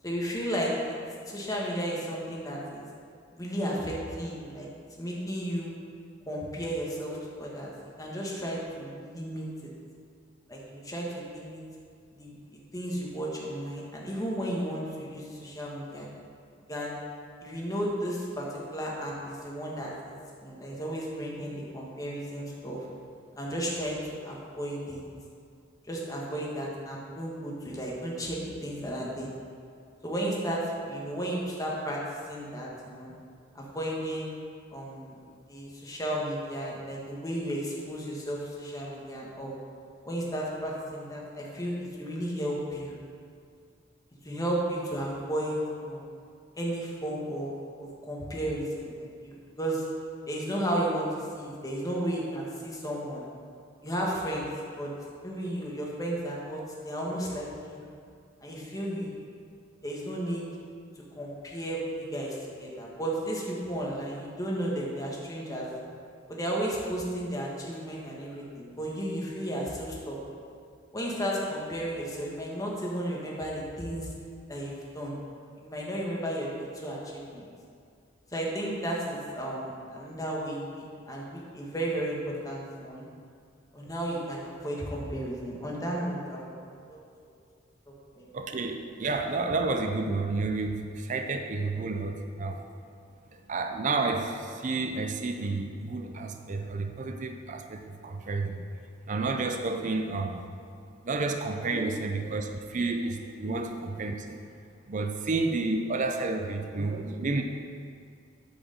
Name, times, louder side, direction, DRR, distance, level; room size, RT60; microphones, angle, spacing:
voice 1, 0.0-1.0 1.3-2.8 3.3-4.7 5.0-5.7 6.3-7.7 8.0-9.7 10.5-11.6 12.1-12.4 12.7-16.1 16.7-17.0 17.4-22.9 23.4-25.0 25.8-29.3 30.0-33.1 33.5-34.3 34.7-35.1 35.5-39.5 40.0-42.9 44.2-46.1 46.6-47.5 47.8-49.8 50.3-53.2 53.8-54.5 54.8-54.9 55.2-57.8 58.4-59.2 59.8-60.5 61.1-65.7 66.3-70.2 70.9-74.1 74.5-75.2 75.6-77.5 78.3-83.1 83.7-87.0 87.2-87.3 88.1-88.3 101.8-102.0 103.4-103.6, right 1 dB, 20° left, -4 dB, 1.5 m, -33 dB
voice 2, 88.3-92.6 93.3-98.7 99.0-100.5 101.0-104.5 104.9-107.4, right 3 dB, 40° right, 5 dB, 0.5 m, -31 dB
9.0 x 5.0 x 6.5 m, 2.2 s
head